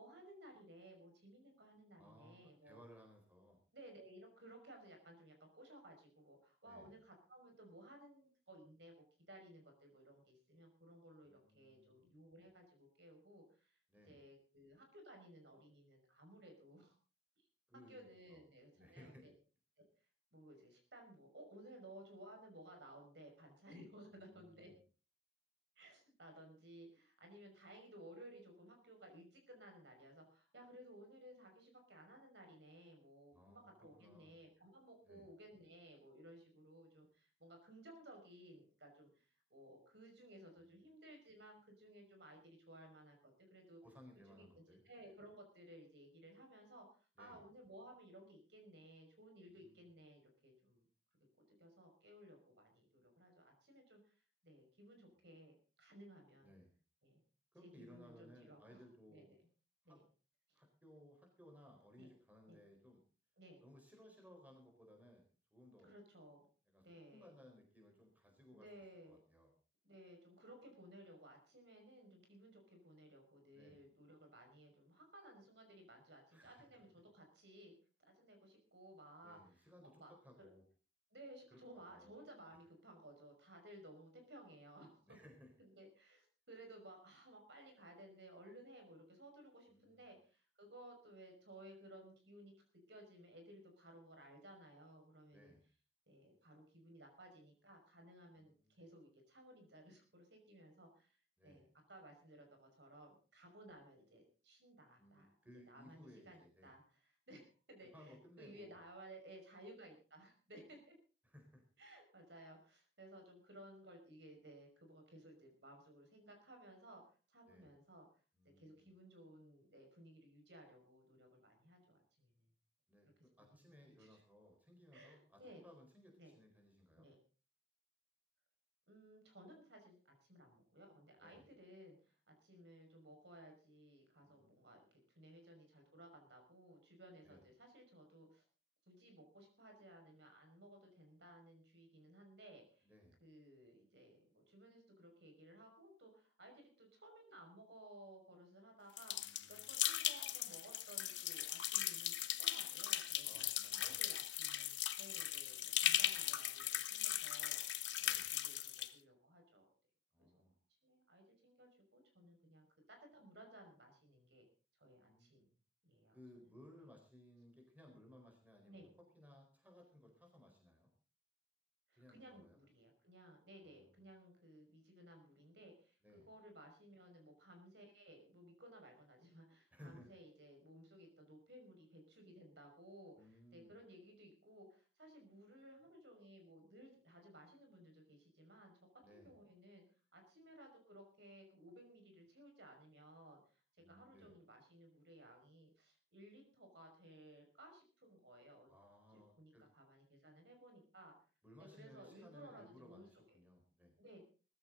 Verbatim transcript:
뭐 하는 날이래. 뭐 재밌는 거 하는 아 날이래. 뭐 대화를 하면서. 네네. 이렇 그렇게 하면서 약간 좀 약간 꼬셔 가지고 뭐 "와 네. 오늘 갔다 오면 또 뭐 하는 거 있네." 뭐 기다리는 것들 뭐 이런 게 있으면 고런 걸로 이렇게 좀 음. 유혹을 해 가지고 깨우고 네. 이제 그 학교 다니는 어린이는 아무래도 학교는 그렇죠. 네 네. 자녀 네 네 뭐 이제 식단 뭐 "어 오늘 너 좋아하는 뭐가 나온대. 반찬이 뭐가 나온대." 음. 라든지 아니면 다행히도 월요일이 조금 학교가 일찍 끝나는 날이어서 "야 그래도 오늘은 사 교시밖에 안 하는 날이네. 뭐 금방 아 갔다 그렇구나. 오겠네. 밥만 네. 먹고 오겠네." 뭐 이런 식으로 좀 뭔가 긍정적인 그러니까 좀 뭐 그중에서도 좀 음. 힘들지만 그중에 좀 아이들이 좋아할 만한 것들 그래도 보상이 될 그중에 만한 괜찮 것들. 예 그런 것들을 이제 얘기를 하면서 "아 네. 오늘 뭐 하면 이런 게 있겠네. 좋은 일도 음. 있겠네." 이렇게 좀 그렇게 꼬드겨서 깨우려고 많이 노력을 하죠. 아침에 좀 네 기분 좋게 가능하면 네. 예 제 그렇게 기분은 좀 일어나면은 뒤로 하고 아이들도 네네. 학 네. 학교 학교나 네. 어린이집 네. 가는데 좀 네. 너무 싫어, 싫어 가는 것보다는 조금 더 그렇죠. 약간 소풍 네. 간다는 느낌을 좀 가지고 갈 수 있을 것 네. 같아요. 네. 좀 그렇게 보내려고 아침에는 좀 기분 좋게 보내려고 네. 늘 노력을 많이 해요. 좀 화가 나는 순간들이 많죠. 아침 짜증 내면 저도 같이 짜증 내고 싶고 막 네. 시간도 어 막 그러 촉박하고 네 시 그럴 것 저 마 저 같아요. 혼자 마음이 급한 거죠. 다들 너무 태평해요. 네. 근데 그래도 막 '아 막 빨리 가야 되는데 얼른 해.' 뭐 이렇게 서두르고 싶은데 음. 그것도 왜 저의 그런 기운이 딱 느껴지면 애들이 또 바로 그걸 알잖아요. 그러면은 네. 네 바로 기분이 나빠지니까 가능하면 음. 계속 이게 참을 인자를 속으로 새기면서 네 네. 아까 말씀드렸던 것처럼 가고 나면 이제 쉰다. 음 나 이제 그 나만의 이후에 시간이 이제 있다. 네 네. 급한 거 그 이후에 끝내고 나만의 예 자유가 있다. 네. 맞아요. 그래서 좀 그런 걸 이게 네 그거가 계속 이제 마음속으로 생각하면서 네. 참으면서 이제 계속 음. 기분 좋은 네 분위기를 유지하려고 노력을 많이 하죠 아침에는. 네. 그렇게 그 해서 좀 아침에 일어나서 챙기면서 네. 아침밥은 챙겨 네. 드시는 편이신가요? 네. 음 저는 사실 아침을 안 먹고요. 근데 네. 아이들은 아침을 좀 먹어야지 가서 뭔가 음. 이렇게 두뇌 회전이 잘 돌아간다고 네. 주변에서들 사실 저도 굳이 먹고 싶어 하지 않으면 안 먹어도 된다는 주의기는 한데 네. 그 이제 뭐 주변에서도 그렇게 얘기를 하고 또 아이들이 또 처음에는 안 먹어 버릇을 하다가 몇 번 해서 서 먹었더니 또 아침이 은근 쉽더라고요. 아 그래서 정말요? 아이들 아침은 네네 뭐 간단하게라도 좀 챙겨서 네. 준비해서 먹이려고 하죠. 네. 그래서 어. 아침에 아이들 챙겨 주고 저는 그냥 그 따뜻한 물 한 잔 마시는 게 저의 음. 아침이에요 그 저는. 물을 마시는 게 그냥 물만 마시나요? 아니면 네. 커피나 차 같은 걸 타서 마시나요? 그냥 그냥 먹어요? 물이에요. 그냥 네네. 아. 그냥 그 미지근한 물인데 네. 그거를 마시면은 뭐 밤새 뭐 믿거나 말거나 하지만 밤새 이제 몸속에 있던 노폐물이 배출이 된다고 네 음. 그런 얘기도 있고 사실 물을 하루 종일 뭐 늘 자주 마시는 분들도 계시지만 저 같은 네. 경우에는 아침에라도 그렇게 그 오백 밀리를 채우지 않으면 제가 음 하루 네. 종일 마시는 물의 양이 일 리터가 될까 싶은 거예요. 이제 아 보니까 그래서 가만히 계산을 해 보니까 물 네 마시는 그래서 시간을 일부러라도 제 일부러 몸속에 만드셨군요. 네. 네.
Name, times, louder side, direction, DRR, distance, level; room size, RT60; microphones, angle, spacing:
voice 1, 0.0-2.8 3.7-13.8 14.1-16.9 17.9-19.3 19.8-19.9 20.3-24.7 25.8-43.8 44.3-50.9 51.5-54.2 54.4-56.5 57.0-57.2 57.6-58.8 59.1-59.3 59.8-60.0 62.0-62.1 62.5-62.6 63.4-63.6 65.8-66.5 66.8-67.3 68.5-69.2 69.8-77.7 78.1-80.1 80.4-80.5 81.1-85.2 85.6-92.5 92.9-95.5 96.1-101.2 101.4-105.3 105.7-111.0 111.8-118.1 118.6-122.5 123.4-123.7 124.0-124.2 124.9-125.6 126.2-126.3 127.0-127.2 128.9-134.8 135.1-138.4 138.9-142.9 143.2-153.5 153.8-159.7 160.2-160.5 160.8-164.4 164.8-165.5 165.8-166.2 168.7-168.9 171.9-189.8 190.1-193.6 193.9-198.8 199.1-201.1 201.6-203.4 204.0-204.2, right 1 dB, 70° right, 4 dB, 5.5 m, -59 dB
voice 2, 2.0-3.6 6.6-6.9 11.2-12.0 13.9-14.2 17.7-18.4 18.7-19.3 24.1-24.8 33.3-34.3 35.0-35.3 40.6-40.8 43.8-44.8 47.2-47.4 49.5-49.9 56.4-56.7 57.5-59.3 59.8-60.0 60.5-63.0 63.6-65.9 66.7-68.7 69.0-69.5 73.5-73.8 76.3-76.8 79.2-80.6 81.5-82.1 85.0-85.5 89.7-90.1 95.3-95.7 98.3-98.8 101.4-101.7 105.0-106.7 107.9-108.8 111.2-111.6 117.5-117.7 118.3-118.9 122.9-123.1 123.4-127.1 131.2-131.5 134.2-134.7 137.2-137.4 142.8-143.2 149.2-149.7 153.2-154.0 158.0-158.3 160.1-160.5 165.0-165.5 166.1-168.9 169.1-170.9 172.0-172.6 173.6-173.9 176.0-176.3 179.7-180.1 183.2-183.7 189.0-189.4 193.8-194.3 198.7-199.6 201.4-204.0, left 1 dB, 10° right, 2 dB, 4.4 m, -62 dB
sound 1, 149.0-158.9, left 12 dB, 80° left, 1.0 m, -39 dB
19.5 x 14.5 x 3.9 m, 0.36 s
head